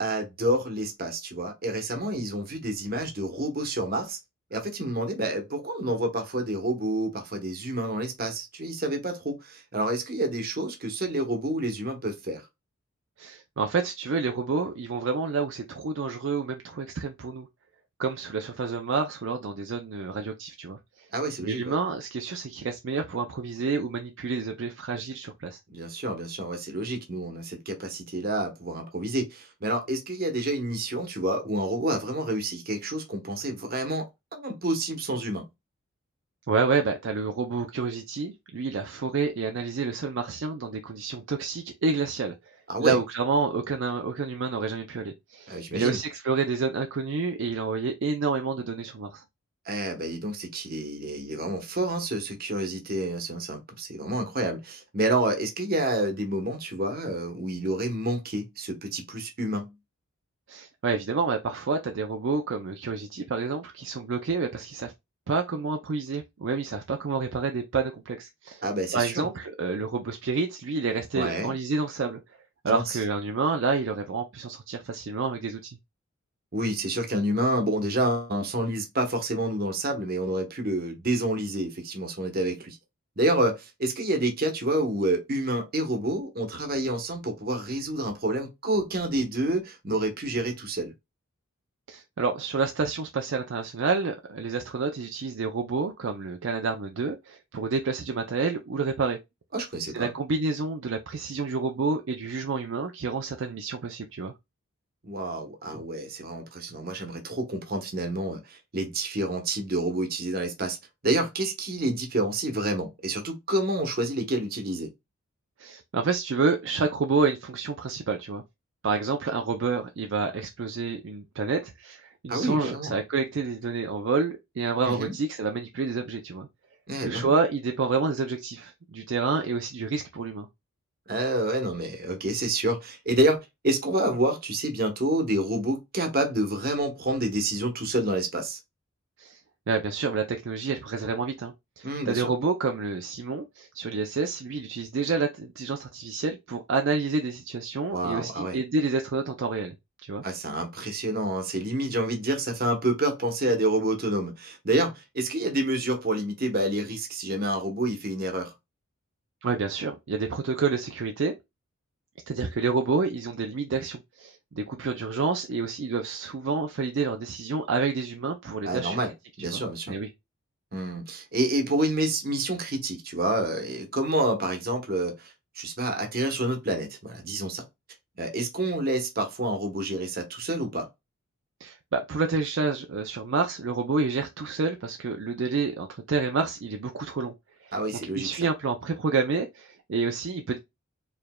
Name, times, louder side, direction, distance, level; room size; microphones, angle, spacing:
voice 1, 0.0-4.2 4.5-12.4 21.1-21.7 25.7-35.4 42.7-43.0 45.5-46.0 49.7-59.7 68.6-69.3 71.1-71.5 72.7-73.0 76.5-82.8 83.2-90.9 99.5-100.1 105.0-110.8 111.0-114.9 122.3-122.9 124.8-125.1 126.9-127.3 131.1-138.6 141.8-142.3 147.9-148.6 150.2-158.5 168.6-169.1 169.4-170.0 170.7-177.6 178.2-180.9 187.7-188.3, right 1 dB, 40° right, 1.0 m, -28 dB
voice 2, 13.2-17.5 18.0-21.1 21.4-25.6 36.5-42.3 42.8-49.2 60.5-64.9 65.3-68.6 68.9-72.2 72.6-75.8 91.9-99.2 99.9-104.3 115.6-118.4 118.8-126.5 127.0-130.5 139.2-139.4 139.7-149.7 150.0-150.2 159.4-161.3 162.3-169.0 169.5-169.6 169.9-170.1 181.6-187.3 187.6-187.7 188.1-190.6, right 4 dB, 60° right, 0.4 m, -28 dB
4.7 x 3.2 x 2.2 m
head